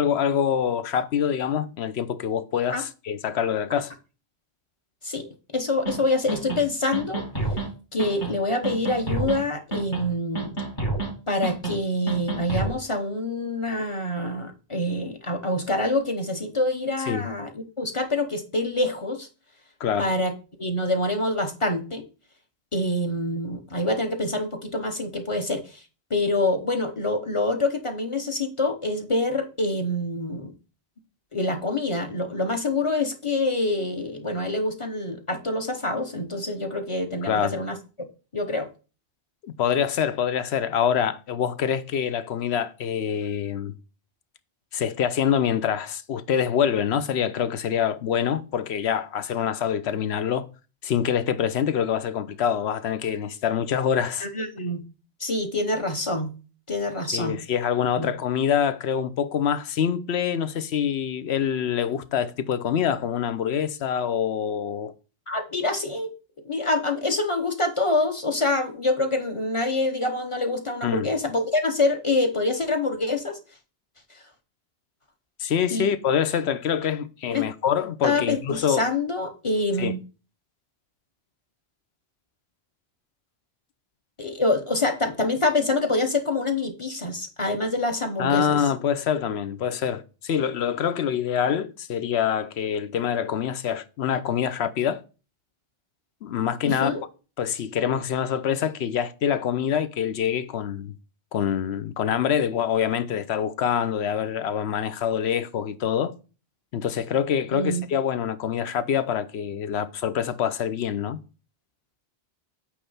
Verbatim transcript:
algo, algo rápido, digamos, en el tiempo que vos puedas eh, sacarlo de la casa. Sí, eso, eso voy a hacer. Estoy pensando que le voy a pedir ayuda em, para que vayamos a una eh, a, a buscar algo que necesito ir Sí, a, ir a buscar, pero que esté lejos claro. para que nos demoremos bastante. Em, ahí voy a tener que pensar un poquito más en qué puede ser. Pero bueno, lo, lo otro que también necesito es ver em, eh, la comida. Lo, lo más seguro es que, bueno, a él le gustan harto los asados, entonces yo creo que tendríamos que hacer Claro. unas, yo creo. Podría ser, podría ser. Ahora, ¿vos querés que la comida eh, se esté haciendo mientras ustedes vuelven, ¿no? Sería, creo que sería bueno, porque ya hacer un asado y terminarlo sin que él esté presente, creo que va a ser complicado. Vas a tener que necesitar muchas horas. Mm. Sí, tienes razón, tienes Si, razón. si es alguna otra comida, creo un poco más simple. No sé si él le gusta este tipo de comida, como una hamburguesa o... Ah, mira, sí, mira, a- a- eso nos gusta a todos, o sea, yo creo que nadie, digamos, no le gusta una Mm. hamburguesa. Podrían hacer, eh, podría ser hamburguesas Sí, sí, y podría ser. Creo que es eh, mejor porque estaba incluso... pensando, Sí, em, eh, o, o sea, ta- también estaba pensando que podrían ser como unas mini pizzas, además de las ah, hamburguesas. puede ser también, puede ser. Sí, lo, lo- creo que lo ideal sería que el tema de la comida sea una comida rápida. Más que nada, Ujú. pues si queremos que sea una sorpresa, que ya esté la comida y que él llegue con, con, con hambre, de, bueno, obviamente de estar buscando, de haber, haber manejado lejos y todo. Entonces creo que, creo que sería Mm. bueno una comida rápida para que la sorpresa pueda ser bien, ¿no?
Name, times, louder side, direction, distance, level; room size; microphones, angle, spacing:
voice 1, 0.0-3.9 17.1-17.2 19.8-20.1 37.2-37.5 39.4-43.7 44.7-50.5 50.8-54.3 57.1-64.9 70.8-71.1 75.4-78.9 79.8-79.9 88.2-95.0 96.2-96.9 97.4-100.9 101.3-106.1 106.7-111.2, left 8 dB, 85° left, 1.0 m, -25 dB
voice 2, 5.0-7.3 7.9-10.5 11.3-19.3 20.0-20.3 20.6-22.1 22.7-25.8 26.1-30.5 31.3-37.8 38.3-38.7 54.2-54.8 55.2-56.3 56.7-57.4 58.0-58.1 65.3-66.1 66.4-73.4 75.7-75.9 77.3-77.4 78.0-80.0 84.2-88.7 96.6-97.0 107.5-107.9, left 2 dB, 30° left, 1.0 m, -26 dB
sound 1, 5.9-6.0 6.3-6.6 6.9-7.7 8.0-8.3 8.6-9.4 9.7-10.1 10.4-11.1 11.4-11.8 12.1-12.7, right 2 dB, 50° left, 2.1 m, -28 dB
8.7 x 3.4 x 5.5 m
omnidirectional pair, 1.1 m